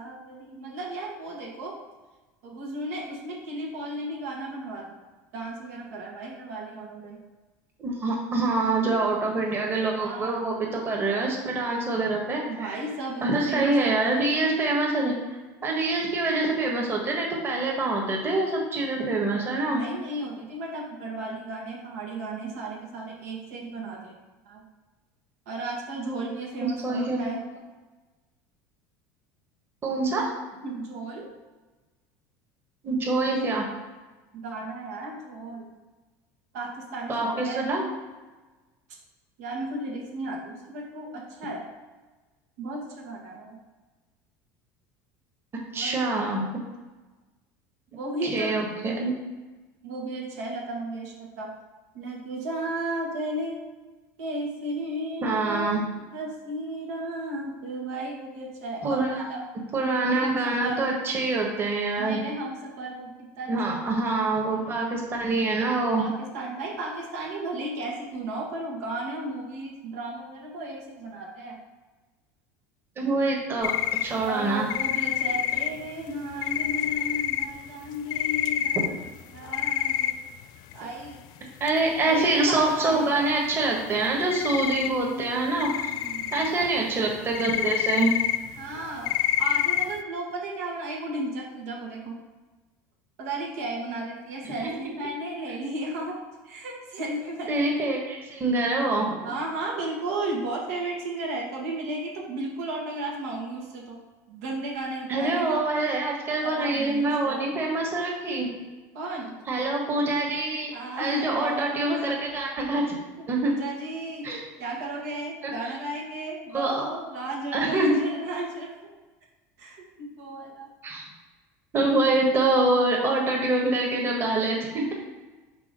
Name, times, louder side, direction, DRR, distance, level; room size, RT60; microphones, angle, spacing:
voice 1, 0.0-1.7 2.4-4.9 5.3-7.2 10.0-10.5 12.5-14.3 19.6-24.1 24.4-24.6 25.4-27.4 30.6-31.3 34.3-35.7 36.5-37.7 39.4-41.7 42.6-43.6 45.7-46.3 47.9-48.6 49.8-51.5 51.9-53.6 54.2-55.7 56.1-59.4 59.9-60.8 61.9-64.0 66.0-71.6 74.2-78.9 79.3-80.1 80.7-81.2 82.0-83.2 85.9-86.9 88.6-92.2 93.2-96.2 96.4-97.9 99.2-104.0 104.3-105.6 106.4-107.4 108.9-109.3 110.7-112.1 113.2-118.7 119.6-120.7, right 2 dB, 85° right, -2 dB, 1.7 m, -34 dB
voice 2, 7.8-12.8 13.2-19.8 26.6-27.2 29.8-30.3 32.8-33.6 37.1-37.8 45.7-46.5 48.2-49.1 55.2-55.8 58.8-59.1 59.7-62.2 63.5-66.1 73.0-73.7 74.0-74.7 78.7-78.9 81.6-85.9 86.3-88.1 94.4-94.7 97.5-99.2 105.1-108.6 109.5-110.7 111.0-113.0 113.3-113.5 114.2-114.4 115.4-115.5 116.5-116.8 117.5-118.0 120.8-121.0 121.7-124.9, right 2 dB, 25° right, -1 dB, 1.3 m, -25 dB
sound 1, 73.6-80.4 80.7-80.8 81.1-81.2 81.4-81.7 82.1-82.2 82.4-82.9 83.2-84.0 84.3-85.3 85.6-90.0, left 13 dB, 55° left, 0.3 m, -28 dB
4.8 x 3.8 x 5.2 m, 1.2 s
supercardioid pair, 120°, 8 cm